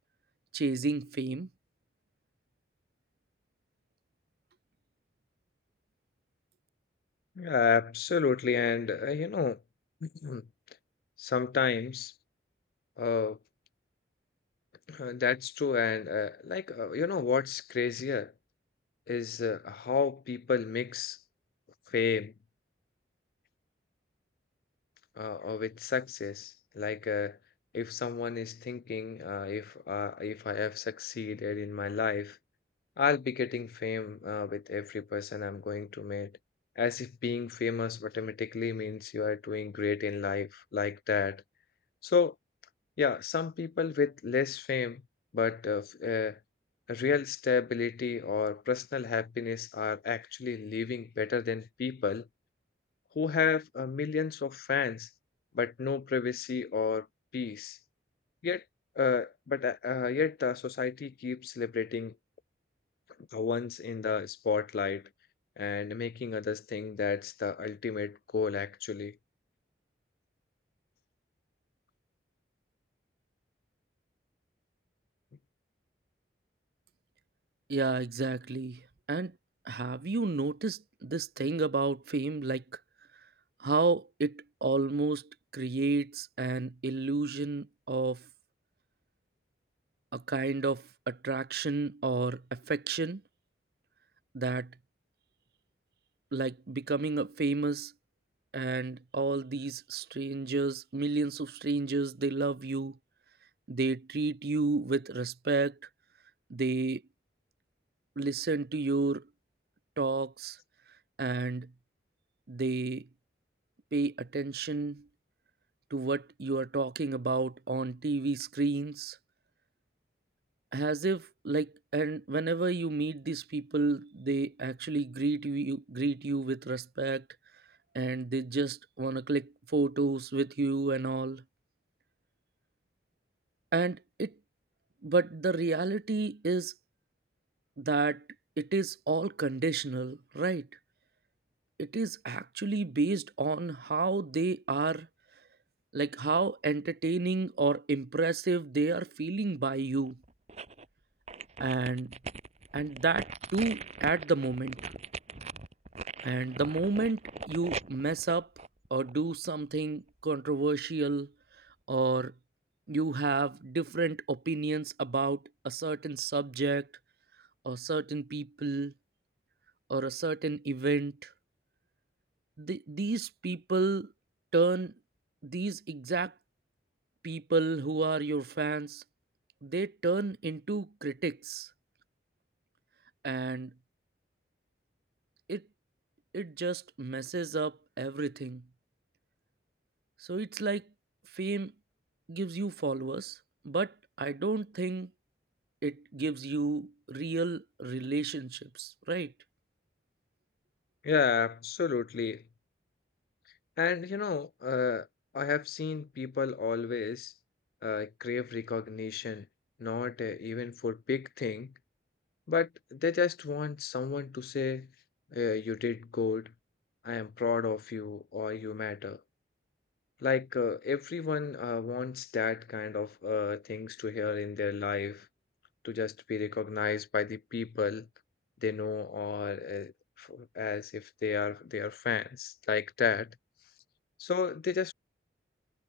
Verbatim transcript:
chasing fame, Absolutely. And, uh, you know, sometimes uh, uh, that's true. And, uh, like, uh, you know, what's crazier is uh, how people mix fame uh, uh, with success. Like, uh, if someone is thinking, uh, if uh, if I have succeeded in my life, I'll be getting fame uh, with every person I'm going to meet. As if being famous automatically means you are doing great in life, like that. So, yeah, some people with less fame but uh, f- uh, real stability or personal happiness are actually living better than people who have uh, millions of fans but no privacy or peace. Yet, uh, but uh, uh, yet the society keeps celebrating the ones in the spotlight and making others think that's the ultimate goal actually. Yeah, exactly. And have you noticed this thing about fame, like how it almost creates an illusion of a kind of attraction or affection, that like becoming a famous and all these strangers, millions of strangers, they love you, they treat you with respect, they listen to your talks, and they pay attention to what you are talking about on T V screens, as if like, and whenever you meet these people, they actually greet you greet you with respect, and they just want to click photos with you and all. And it But the reality is that it is all conditional, right? It is actually based on how they are, like how entertaining or impressive they are feeling by you, and and that too at the moment. And the moment you mess up or do something controversial, or you have different opinions about a certain subject or certain people or a certain event, the, these people turn these exact people who are your fans, they turn into critics. And it it just messes up everything. So it's like fame gives you followers, but I don't think it gives you real relationships, right? Yeah, absolutely. And you know, uh, I have seen people always uh, crave recognition, not uh, even for big thing, but they just want someone to say, uh, "You did good. I am proud of you," or "You matter." Like uh, everyone uh, wants that kind of uh, things to hear in their life, to just be recognized by the people they know, or uh, f- as if they are their fans, like that. So they just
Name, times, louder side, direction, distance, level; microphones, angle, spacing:
voice 1, 0.5-1.5 77.7-78.8 79.1-79.3 79.6-82.6 83.6-88.2 90.1-93.2 94.3-94.7 96.3-97.9 98.5-103.0 103.7-105.7 106.5-107.0 108.2-109.2 110.0-110.6 111.2-111.7 112.5-113.1 113.9-115.1 115.9-119.2 120.7-127.2 127.9-131.4 133.7-134.3 135.0-136.7 137.8-138.2 138.6-140.7 141.8-145.1 145.9-150.2 151.6-152.1 152.7-154.9 156.2-157.2 157.5-158.5 158.9-161.3 161.9-162.3 162.9-166.9 167.6-168.9 169.9-171.3 172.6-174.1 174.5-174.9 175.4-176.3 177.2-179.0 179.6-181.7 183.2-183.7 185.5-185.6 186.3-188.6 190.3-190.9 191.3-191.7 192.3-193.4 193.6-195.1 195.8-199.3, right 3 dB, 55° right, 0.6 m, -31 dB
voice 2, 7.4-9.6 10.0-10.5 11.2-12.1 13.0-13.4 14.9-18.3 19.1-21.2 21.9-22.3 25.2-27.4 27.7-32.4 33.0-36.3 36.8-41.4 42.0-42.3 43.0-45.0 45.3-46.4 46.9-52.3 53.2-55.1 55.5-57.1 57.3-57.8 58.4-58.6 59.0-62.1 63.3-65.0 65.6-69.2 201.0-202.4 203.8-205.1 205.3-207.3 207.8-209.5 209.8-211.7 212.5-214.9 215.3-216.5 217.0-219.2 220.2-225.3 225.8-228.1 228.6-229.9 230.2-233.3 234.2-234.9, left 6 dB, 55° left, 0.3 m, -31 dB
sound 1, 150.0-150.9 151.3-159.3 159.8-159.9, right 4 dB, 35° right, 1.8 m, -41 dB
head